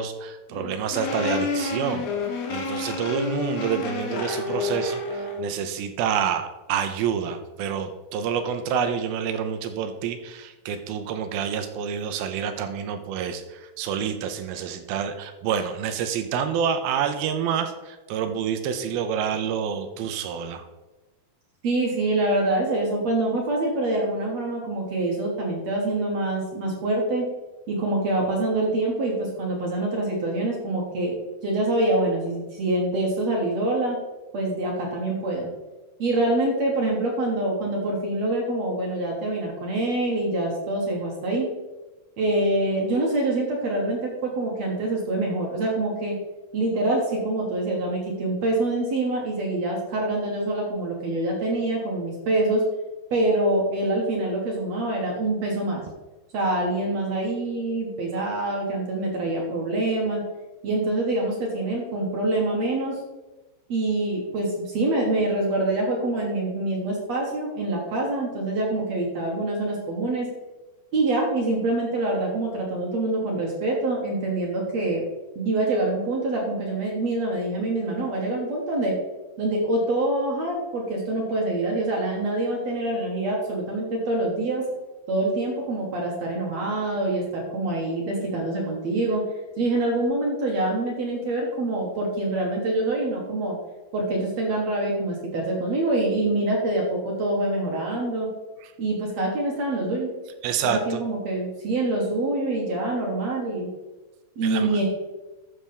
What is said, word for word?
problemas hasta de adicción. Entonces todo el mundo, dependiendo de su proceso, necesita ayuda, pero todo lo contrario, yo me alegro mucho por ti, que tú como que hayas podido salir a camino pues solita, sin necesitar, bueno, necesitando a, a alguien más, pero pudiste sí lograrlo tú sola. Sí, sí, la verdad es eso. Pues no fue fácil, pero de alguna forma como que eso también te va haciendo más, más fuerte y como que va pasando el tiempo y pues cuando pasan otras situaciones como que yo ya sabía, bueno, si, si de esto salí sola, pues de acá también puedo. Y realmente, por ejemplo, cuando, cuando por fin logré como, bueno, ya terminar con él y ya todo se dejó hasta ahí, eh, yo no sé, yo siento que realmente fue como que antes estuve mejor, o sea, como que literal, sí, como tú decías, ya me quité un peso de encima y seguí ya cargando yo sola como lo que yo ya tenía, como mis pesos, pero él al final lo que sumaba era un peso más, o sea, alguien más ahí pesado, que antes me traía problemas, y entonces digamos que sin él fue un problema menos, y pues sí, me, me resguardé, ya fue como en mi mismo espacio, en la casa, entonces ya como que evitaba algunas zonas comunes, y ya, y simplemente la verdad como tratando a todo el mundo con respeto, entendiendo que iba a llegar un punto, o sea, como que yo me, misma me dije a mí misma, no, va a llegar un punto donde, donde o todo va a bajar, porque esto no puede seguir así, o sea, la- nadie va a tener energía absolutamente todos los días, todo el tiempo como para estar enojado y estar como ahí desquitándose contigo. Entonces dije, en algún momento ya me tienen que ver como por quien realmente yo soy, y no como porque ellos tengan rabia y como desquitarse conmigo, y, y mira que de a poco todo fue mejorando, y pues cada quien estaba en lo suyo. Cada quien Exacto. como que sí en lo suyo y ya, normal, y, En y la, bien.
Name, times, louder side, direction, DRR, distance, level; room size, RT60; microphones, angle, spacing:
voice 1, 0.0-2.1 2.5-20.6 100.4-101.0 104.4-104.8, right 7 dB, 80° right, 8 dB, 2.5 m, -28 dB
sound 1, 0.9-5.5, left 3 dB, 80° left, 3.3 m, -29 dB
voice 2, 21.6-27.3 27.7-31.2 31.4-34.0 34.3-35.5 36.0-41.5 42.2-46.2 46.5-52.6 53.1-55.8 56.3-60.2 60.6-63.0 63.7-70.3 70.9-75.0 75.4-78.9 79.4-84.7 85.1-89.3 89.6-93.6 93.9-98.3 98.8-100.1 100.6-103.7 104.4-104.8, right 2 dB, 60° right, -1 dB, 2.0 m, -25 dB
12.5 x 6.8 x 3.4 m, 1.1 s
omnidirectional pair, 4.5 m